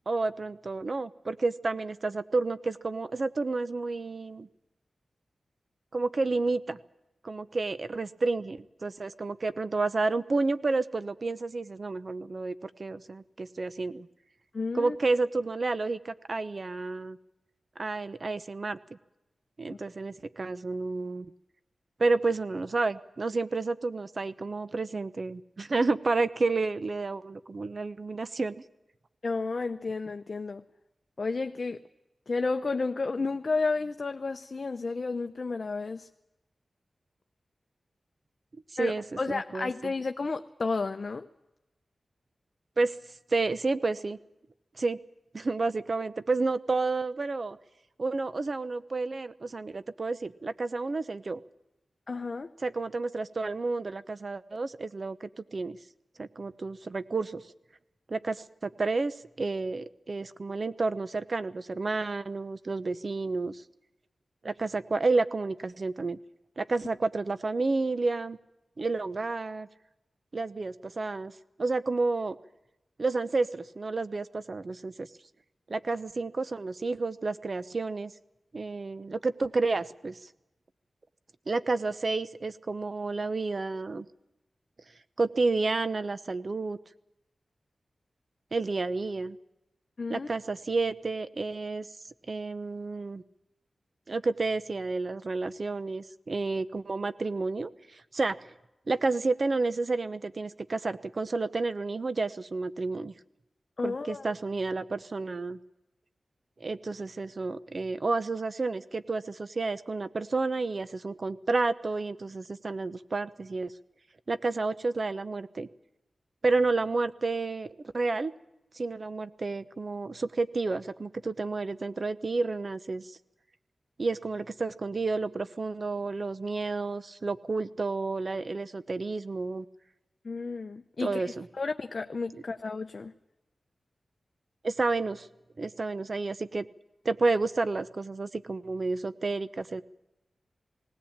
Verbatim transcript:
O de pronto no, porque es- también está Saturno, que es como, Saturno es muy, como que limita, como que restringe. Entonces es como que de pronto vas a dar un puño, pero después lo piensas y dices, no, mejor no lo doy porque, o sea, ¿qué estoy haciendo? Mm, Como que Saturno le da lógica ahí a, a, el- a ese Marte. Entonces en este caso no, pero pues uno no sabe, no siempre Saturno está ahí como presente para que le, le dé a uno como la iluminación. no, entiendo, entiendo. Oye, qué, qué loco, nunca, nunca había visto algo así, en serio, es mi primera vez. Sí, Pero, ese o es un sea, poco ahí te así. dice como todo, ¿no? Pues este, sí, pues sí, sí, básicamente, pues no todo, pero uno, o sea, uno puede leer, o sea, mira, te puedo decir, la casa uno es el yo, o Ajá. sea, cómo te muestras todo al mundo, la casa dos es lo que tú tienes, o sea, como tus recursos. La casa tres eh, es como el entorno cercano, los hermanos, los vecinos. La casa cuatro, y la comunicación también. La casa cuatro es la familia, el hogar, las vidas pasadas, o sea, como los ancestros, no las vidas pasadas, los ancestros. La casa cinco son los hijos, las creaciones, eh, lo que tú creas, pues. La casa seis es como la vida cotidiana, la salud, el día a día. La Mm, casa siete es em, lo que te decía de las relaciones eh, como matrimonio. O sea, la casa siete no necesariamente tienes que casarte con solo tener un hijo, ya eso es un matrimonio, porque oh, estás unida a la persona. Entonces eso, eh, o asociaciones, que tú haces sociedades con una persona y haces un contrato y entonces están las dos partes y eso. La casa ocho es la de la muerte, pero no la muerte real, sino la muerte como subjetiva, o sea, como que tú te mueres dentro de ti y renaces y es como lo que está escondido, lo profundo, los miedos, lo oculto, la- el esoterismo, mm. ¿Y todo qué dice eso. sobre mi, ca- mi casa ocho? Está Venus, está Venus ahí, así que te puede gustar las cosas así como medio esotéricas,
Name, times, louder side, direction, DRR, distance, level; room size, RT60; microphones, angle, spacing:
voice 1, 0.1-4.5 5.9-6.8 7.2-14.1 14.7-17.2 17.8-19.0 19.6-21.2 22.0-28.5 38.7-39.9 42.8-43.0 43.3-44.2 44.8-45.0 45.3-47.6 48.0-51.4 52.6-55.8 56.2-57.4 58.1-63.6 64.4-66.2 66.6-68.4 68.8-69.7 70.3-71.3 71.6-72.4 73.0-75.1 75.7-78.1 78.5-80.3 81.5-84.1 85.2-86.8 88.5-89.4 90.1-91.9 92.3-93.2 94.1-98.5 98.9-103.1 103.8-105.6 106.6-113.7 114.3-115.7 116.4-117.7 117.9-118.3 118.7-123.2 124.0-129.7 131.0-131.5 134.6-135.3 135.6-136.6 137.0-139.8, right 3 dB, 55° right, 14 dB, 0.8 m, -30 dB
voice 2, 14.5-15.0 19.7-19.8 29.2-30.6 31.2-31.8 32.3-36.1 38.8-41.3 52.1-52.5 90.0-90.3 103.8-104.3 130.2-133.1, left 3 dB, 55° left, 7 dB, 0.7 m, -32 dB
18.5 x 17.5 x 8.8 m, 0.94 s
cardioid pair, 60°, 0 cm